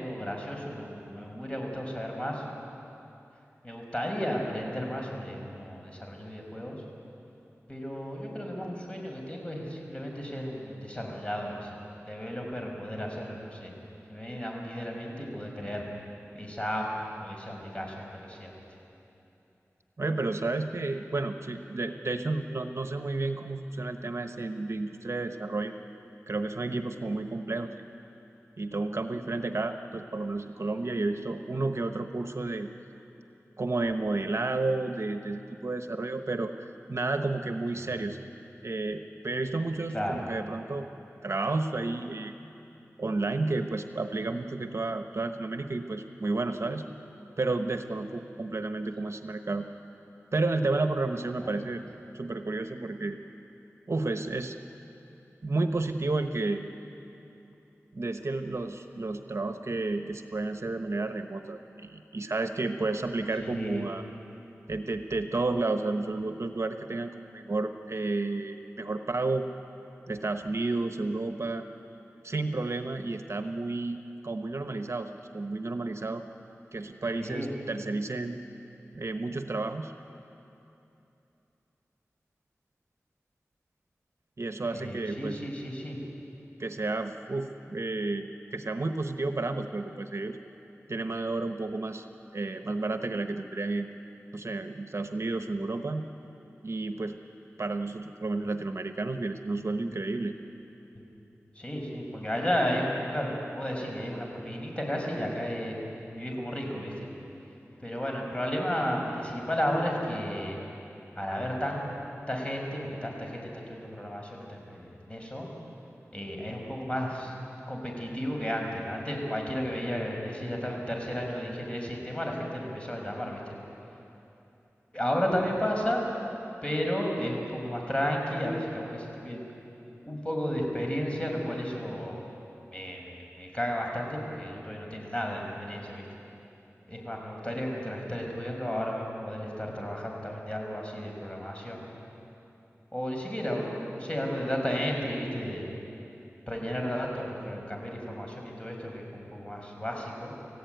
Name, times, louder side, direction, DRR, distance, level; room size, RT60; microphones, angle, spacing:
voice 1, 0.0-2.4 3.6-6.8 7.7-13.8 14.1-15.9 16.3-16.8 17.2-18.5 37.8-38.0 39.9-40.2 63.4-63.8 77.2-77.5 84.7-86.0 101.5-105.8 106.1-107.1 107.8-110.6 111.2-111.8 112.2-115.5 116.1-117.3 117.7-123.5 124.9-126.1 126.6-129.4 130.0-132.3 132.7-136.0 136.9-141.9 142.9-145.7 146.5-150.3, equal, 20° left, 0 dB, 5.9 m, -33 dB
voice 2, 20.0-25.7 26.3-27.7 28.6-32.7 33.6-38.3 38.6-40.9 41.2-42.4 43.0-46.9 47.4-49.6 50.3-51.8 52.1-53.1 53.9-54.6 55.4-56.6 57.9-64.0 64.7-69.4 70.1-71.6 72.2-74.0 74.2-76.2 76.7-78.4 78.9-79.9 84.4-85.4 86.6-90.4 90.9-92.1 92.3-93.9 94.3-96.0 96.6-97.2 97.6-100.3, right 2 dB, 60° right, 7 dB, 1.1 m, -31 dB
29.5 x 15.0 x 9.3 m, 2.9 s
wide cardioid pair, 50°, 5 cm